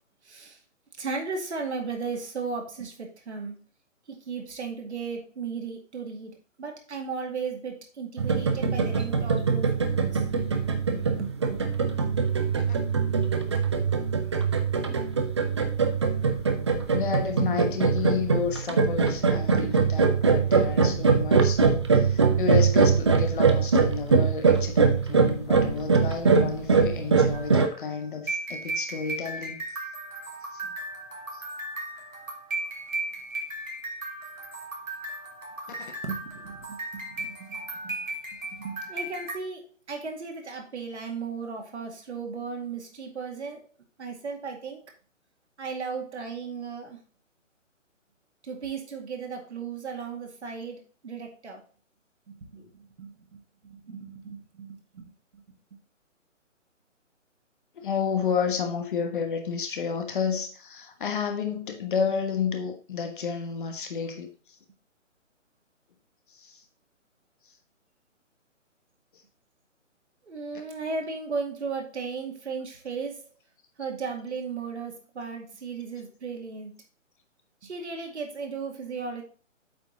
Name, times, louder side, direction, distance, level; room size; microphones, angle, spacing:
voice 1, 0.2-0.6 1.0-3.6 4.1-10.3 11.2-11.6 36.0-37.9 38.5-43.6 44.0-44.8 45.6-47.0 48.4-51.6 52.3-55.4 70.2-73.2 73.8-76.7 77.6-79.2, right 5 dB, 60° right, 2.3 m, -36 dB
sound 1, 8.2-27.7, right 5 dB, 25° right, 0.5 m, -23 dB
voice 2, 16.9-29.6 30.5-30.7 35.8-35.9 52.6-52.7 57.8-64.3 66.4-66.6, left 6 dB, 40° left, 1.3 m, -31 dB
sound 2, 27.3-39.4, right 2 dB, 90° right, 2.7 m, -36 dB
8.2 x 5.0 x 3.9 m
figure-of-eight pair, 140°, 38 cm